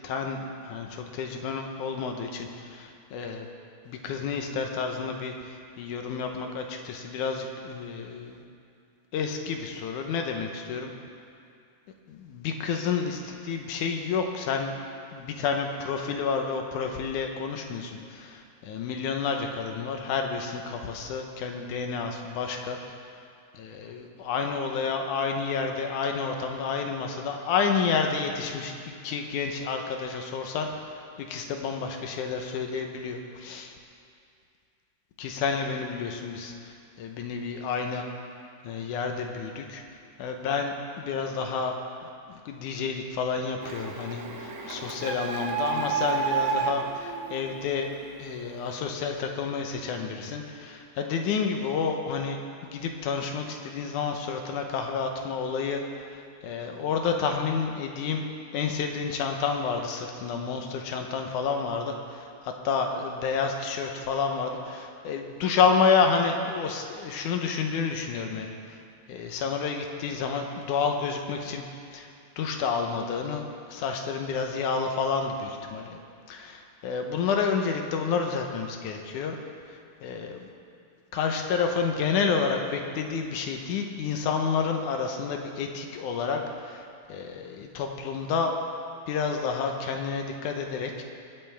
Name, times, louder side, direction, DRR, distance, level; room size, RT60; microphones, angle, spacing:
voice 1, 0.0-3.5 3.9-8.4 9.1-10.9 12.1-14.8 15.1-22.8 23.5-33.7 35.2-38.0 38.6-39.8 40.2-41.8 42.3-47.9 48.2-55.8 56.1-58.3 58.5-68.8 69.1-71.6 71.9-72.1 72.4-76.0 76.3-79.4 79.7-80.5 81.1-88.5 89.1-91.0, left 5 dB, 70° left, 3 dB, 2.3 m, -30 dB
Printer, 43.6-48.2, right 6 dB, 65° right, 1.6 m, -31 dB
25.0 x 8.9 x 3.5 m, 2.4 s
omnidirectional pair, 4.0 m